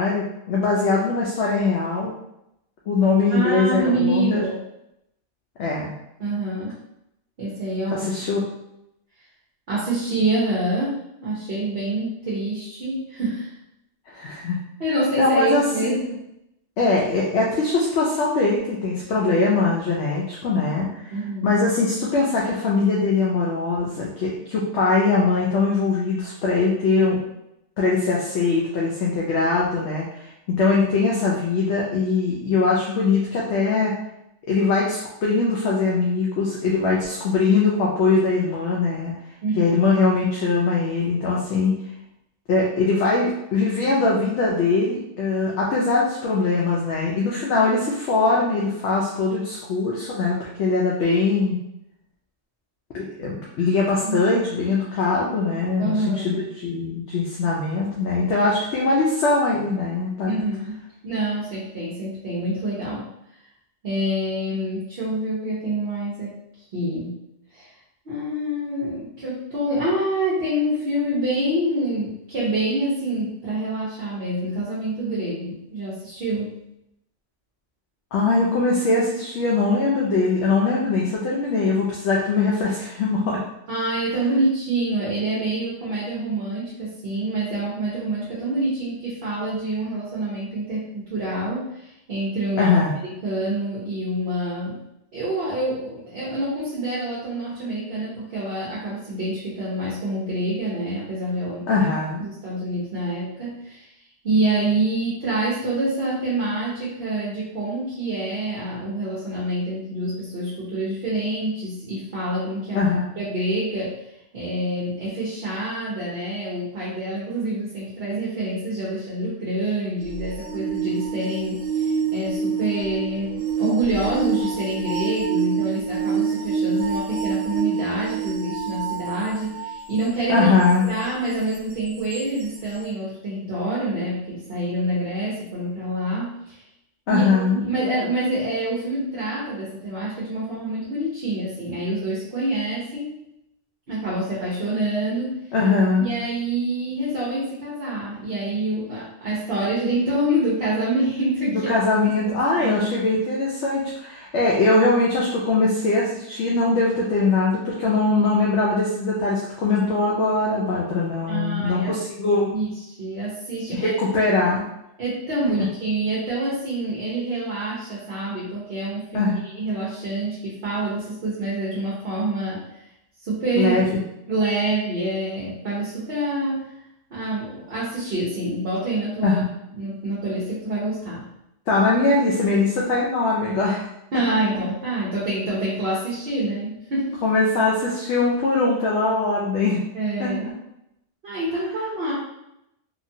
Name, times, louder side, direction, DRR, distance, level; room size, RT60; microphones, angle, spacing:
voice 1, 0.0-2.1 2.9-4.4 5.6-5.9 7.9-8.4 14.1-14.6 15.2-16.0 16.8-21.1 21.4-27.2 27.8-33.9 34.5-39.2 39.6-41.7 42.5-51.6 52.9-60.3 78.1-83.4 92.6-92.9 101.7-102.2 112.7-113.1 130.3-130.8 137.1-137.6 145.5-146.1 151.5-162.5 163.8-164.6 169.1-169.4 173.6-173.9 179.2-179.5 181.7-183.8 184.1-184.2 187.2-189.8 190.2-190.3, left 3 dB, 70° left, -4 dB, 0.8 m, -21 dB
voice 2, 3.3-4.6 6.2-6.8 7.4-8.1 9.7-13.5 14.8-16.2 21.1-21.6 39.4-39.7 54.0-54.2 55.8-56.4 60.3-60.8 61.0-63.0 63.8-66.4 66.7-67.2 67.5-67.7 68.1-76.6 83.7-92.8 93.2-94.8 95.1-101.8 102.2-103.9 104.2-112.8 113.2-113.9 114.3-130.5 130.8-136.6 137.1-143.1 143.9-145.4 146.0-151.7 152.2-152.9 161.3-162.0 162.5-163.9 165.0-172.8 173.2-173.7 174.3-176.7 177.1-179.4 179.7-181.3 184.1-187.2 189.9-190.5 191.2-192.1, right 1 dB, 55° right, -7 dB, 0.9 m, -26 dB
sound 1, 120.0-129.8 132.1-132.2, right 6 dB, 85° right, 1.0 m, -26 dB
2.9 x 2.4 x 2.6 m, 0.82 s
omnidirectional pair, 1.3 m